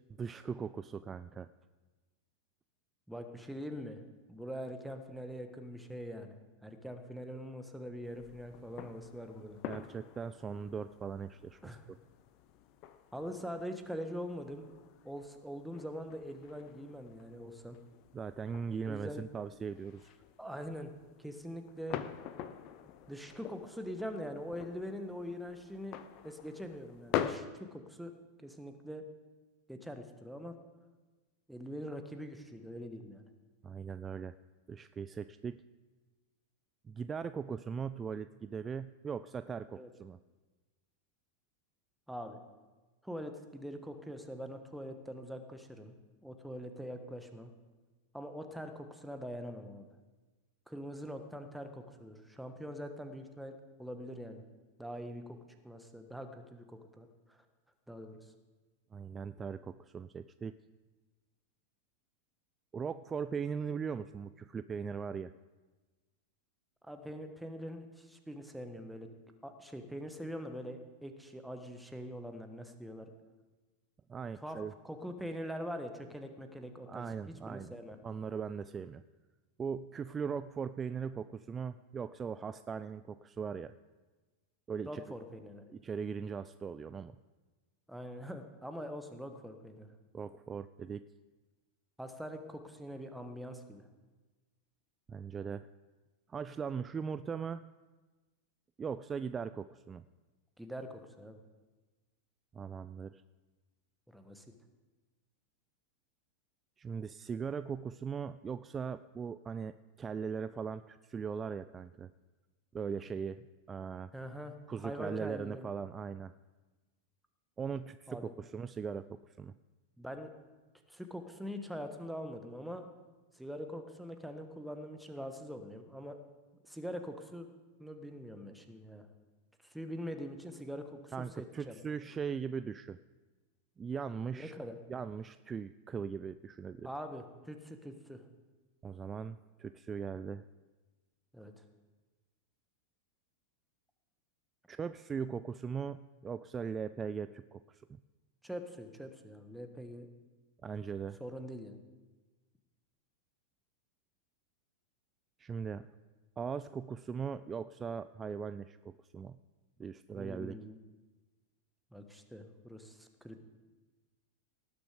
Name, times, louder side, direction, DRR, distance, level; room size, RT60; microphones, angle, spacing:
voice 1, 0.2-1.5 9.7-11.8 18.1-20.1 33.6-34.3 34.7-35.6 36.8-40.2 58.9-60.5 62.7-65.3 74.1-74.7 76.9-77.7 78.0-79.0 79.6-83.7 84.7-85.0 85.7-87.1 90.1-91.0 95.1-95.7 96.3-97.6 98.8-100.0 102.5-103.2 106.8-112.1 112.7-114.1 114.7-116.3 117.6-119.5 131.1-133.0 133.8-134.5 134.9-136.9 138.8-140.4 144.7-148.0 150.6-151.2 155.4-155.9 156.4-159.4 159.8-160.6, right 6 dB, 20° right, 13 dB, 0.3 m, -39 dB
voice 2, 3.1-4.0 4.3-9.6 11.6-11.8 13.1-14.7 15.0-17.8 18.8-19.2 20.4-20.9 21.2-22.0 23.1-26.0 26.2-28.1 28.4-29.0 29.7-30.6 31.5-33.3 39.7-39.9 42.1-42.4 43.0-45.9 46.2-47.5 48.1-49.9 50.7-54.4 54.8-55.4 55.6-57.4 57.9-58.3 66.8-69.1 69.4-73.1 74.3-74.6 74.8-78.0 84.8-85.6 87.9-89.9 92.0-93.9 100.6-101.4 104.1-104.4 114.1-115.7 118.1-118.3 120.0-120.3 120.9-122.9 123.3-126.2 126.6-127.5 127.8-129.1 129.6-131.8 134.3-134.8 136.8-138.2 141.3-141.7 148.4-150.1 151.2-151.8 160.1-160.8 161.9-163.5, equal, ahead, 6 dB, 1.3 m, -43 dB
sound 1, 8.0-27.3, left 10 dB, 40° left, 0.7 m, -45 dB
18.5 x 6.8 x 5.0 m, 1.2 s
figure-of-eight pair, 90°, 0 cm